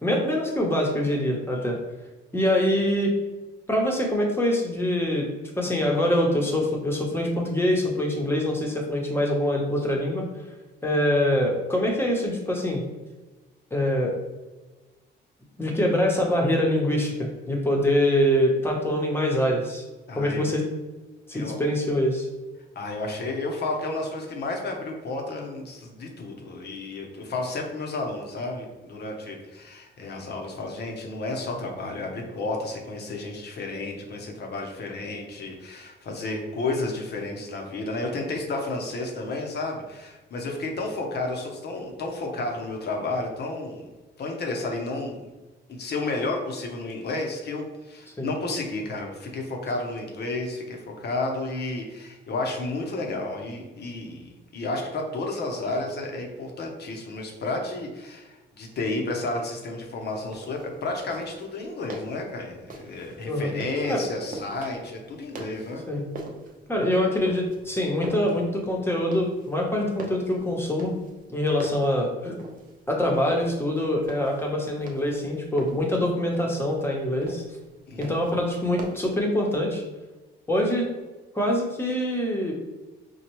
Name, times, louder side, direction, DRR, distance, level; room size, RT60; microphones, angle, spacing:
voice 1, 0.0-1.8 2.3-3.1 3.7-5.3 5.6-10.2 10.8-12.8 13.7-14.2 15.6-19.8 20.2-20.6 21.3-22.3 48.2-48.3 63.3-63.5 63.9-64.0 65.9-66.0 66.7-70.9 71.3-72.3 72.9-77.4 78.0-79.8 80.5-80.9 81.3-82.5, left 1 dB, 10° left, -1 dB, 0.9 m, -24 dB
voice 2, 20.1-20.5 21.3-21.6 22.7-43.9 44.2-45.2 45.7-65.8 77.9-78.1, left 2 dB, 55° left, 1 dB, 0.8 m, -32 dB
sound 1, 60.0-79.2, right 2 dB, 45° right, 0.6 m, -42 dB
4.5 x 2.3 x 3.0 m, 1.2 s
cardioid pair, 90°, 20 cm